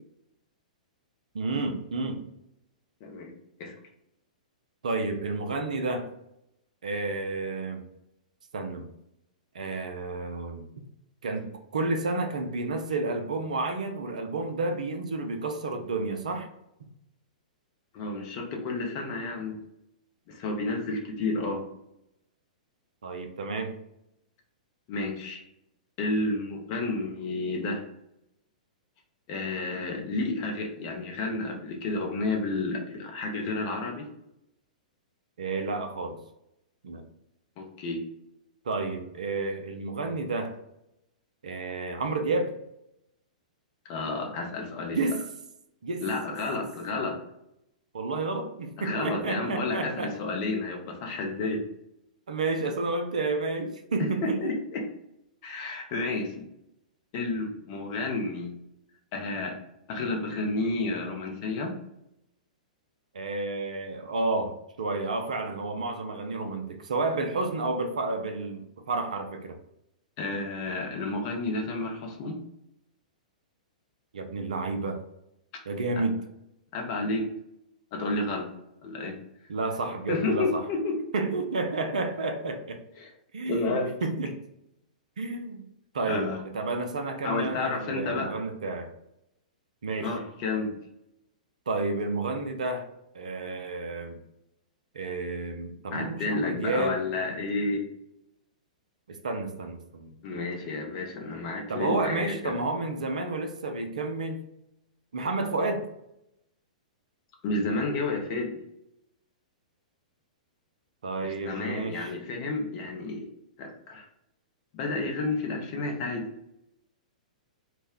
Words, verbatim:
امم امم تمام، اسأل. طيب المغني ده، آه استنى، آه كان كل سنة كان بينزل ألبوم معين، والألبوم ده بينزل وبيكسر الدنيا، صح؟ هو مش شرط كل سنة يعني، بس هو بينزل كتير اه. طيب تمام. ماشي. المغني ده آه ليه أغ... يعني غنى قبل كده أغنية بالحاجة غير العربي؟ آه لا خالص. لا. أوكي. طيب آه المغني ده آه عمرو دياب. آه هسأل سؤالين يس. بقى. لا، يس يس غلط يس. غلط. والله غلط. غلط يا عم، بقول لك أسأل سؤالين، هيبقى صح ازاي؟ ماشي، اصل انا قلت ماشي. ماشي. المغني آه أغلب أغانيه رومانسية. اه آه، شويه اه فعلا، هو معظم اغانيه رومانتك سواء بالحزن او بالف... بالفرح على فكره. آه المغني ده تامر حسني. يا ابن اللعيبه، يا آه، جامد. عيب عليك، هتقول لي غلط ولا إيه؟ لا صح بجد، لا صح. لا. طيب آه طب انا سنه حاول كمان لك تعرف أنت بقى. المغني بتاعي. اه ماشي. كم. طيب المغني ده آه آه طب هو مش عمرو عدلك بقى دياب. ولا إيه؟ استنى استنى استنى. ماشي يا باشا، أنا معاك طب هو ماشي، طب للآخر. ما هو من زمان ولسه بيكمل. محمد فؤاد. مش زمان جه يا فادي. مش طيب زمان يعني، ماشي. فاهم يعني. بدأ يغني في الألفينات عادي.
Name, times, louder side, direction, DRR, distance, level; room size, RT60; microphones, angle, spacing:
voice 1, 1.3-2.2 4.8-6.1 6.8-7.8 8.5-8.9 9.5-10.7 11.2-16.5 16.8-16.9 23.0-23.8 35.4-36.2 36.8-37.1 38.7-40.5 41.4-42.5 44.9-45.3 45.8-46.7 47.9-50.2 52.3-54.6 63.1-69.6 74.1-75.0 75.7-76.2 79.5-80.6 81.1-82.8 83.3-83.7 84.0-84.4 85.2-85.7 85.9-88.9 89.8-90.1 91.7-92.9 93.1-94.2 94.9-97.0 99.1-100.1 101.7-104.4 105.1-105.9 111.0-112.1, right 3 dB, 65° right, 5 dB, 0.4 m, -31 dB
voice 2, 3.0-3.3 3.6-3.7 17.9-19.6 20.3-21.6 24.9-25.4 26.0-27.8 29.3-34.1 37.6-38.0 43.9-45.1 46.0-47.2 48.8-51.6 54.2-54.8 55.4-56.5 57.1-58.5 59.1-59.6 59.9-61.7 70.2-72.4 76.0-76.1 76.7-77.2 77.9-78.5 78.8-79.2 80.1-80.9 83.0-83.1 83.4-83.9 86.1-86.4 87.2-88.3 90.0-90.7 95.9-97.8 100.2-102.5 107.4-108.6 111.4-113.3 113.6-114.0 114.7-116.3, left 3 dB, 40° left, 2 dB, 0.6 m, -31 dB
2.4 x 2.1 x 3.5 m, 0.82 s
figure-of-eight pair, 105°, 4 cm